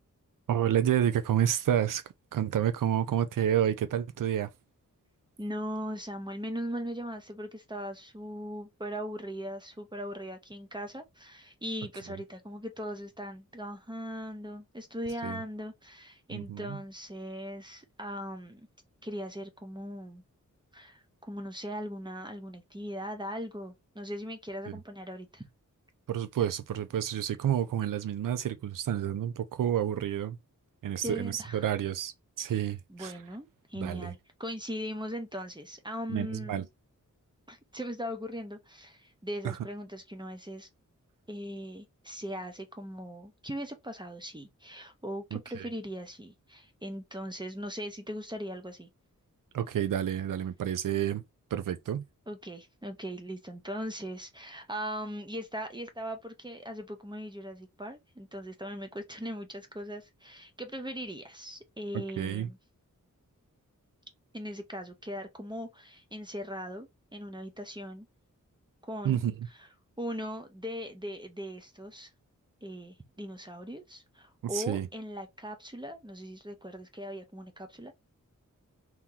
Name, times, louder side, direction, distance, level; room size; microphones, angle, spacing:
voice 1, 0.5-2.0 2.3-4.5 15.2-15.4 16.3-16.8 26.1-30.4 30.8-33.1 33.8-34.1 36.1-36.6 45.3-45.7 49.5-51.2 51.5-52.0 62.2-62.5 69.0-69.3 74.5-74.9, right 10 dB, 80° right, 0.5 m, -29 dB
voice 2, 5.4-18.7 19.0-20.2 20.7-25.5 31.0-31.7 32.5-32.6 32.9-36.6 37.5-40.7 41.3-48.9 52.3-62.6 64.3-68.1 68.8-69.2 69.5-69.7 70.0-72.1 72.6-77.9, equal, 15° right, 0.6 m, -39 dB
3.0 x 2.8 x 3.6 m
wide cardioid pair, 115°, 32 cm